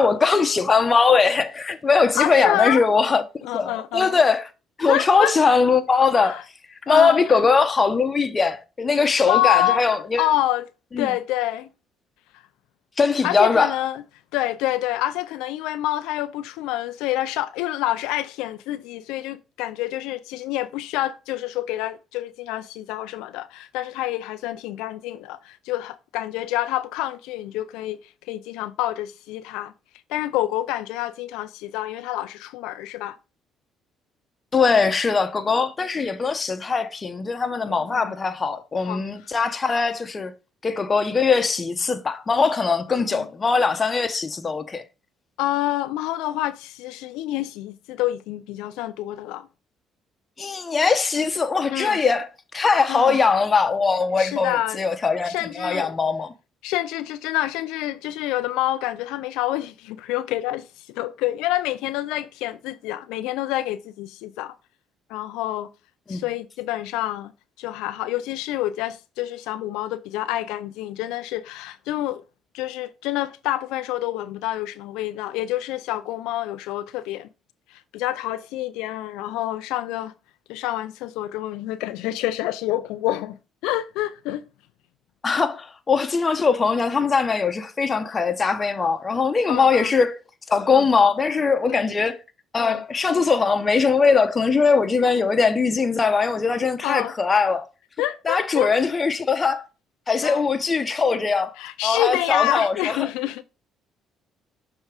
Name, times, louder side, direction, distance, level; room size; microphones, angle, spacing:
voice 1, 0.0-3.2 3.5-4.5 4.8-6.4 6.7-10.3 10.9-11.1 13.0-13.8 34.5-40.3 40.6-44.8 50.4-56.3 66.1-66.2 85.2-90.2 90.5-92.2 92.5-97.7 98.2-99.7 100.1-101.5 101.8-103.1, left 5 dB, 30° left, 0.9 m, -21 dB
voice 2, 2.1-2.8 3.4-4.2 4.9-5.6 6.2-6.4 6.9-7.2 9.2-9.8 10.2-10.7 11.0-11.7 13.2-14.0 14.3-28.0 28.3-29.7 30.1-33.2 37.7-38.1 38.9-39.0 42.9-43.3 45.4-49.5 51.7-52.0 52.9-53.2 54.2-54.8 55.2-55.9 56.6-64.6 65.1-65.7 66.1-67.3 67.6-72.2 72.5-77.3 77.7-80.1 80.5-83.4 83.6-84.5 89.5-89.9 90.7-90.9 91.7-91.9 92.6-92.8 95.0-95.2 96.8-97.1 98.0-98.7 100.2-100.4 101.6-103.4, left 15 dB, 85° left, 0.3 m, -27 dB
6.5 x 3.5 x 4.8 m
supercardioid pair, 80°, 0 cm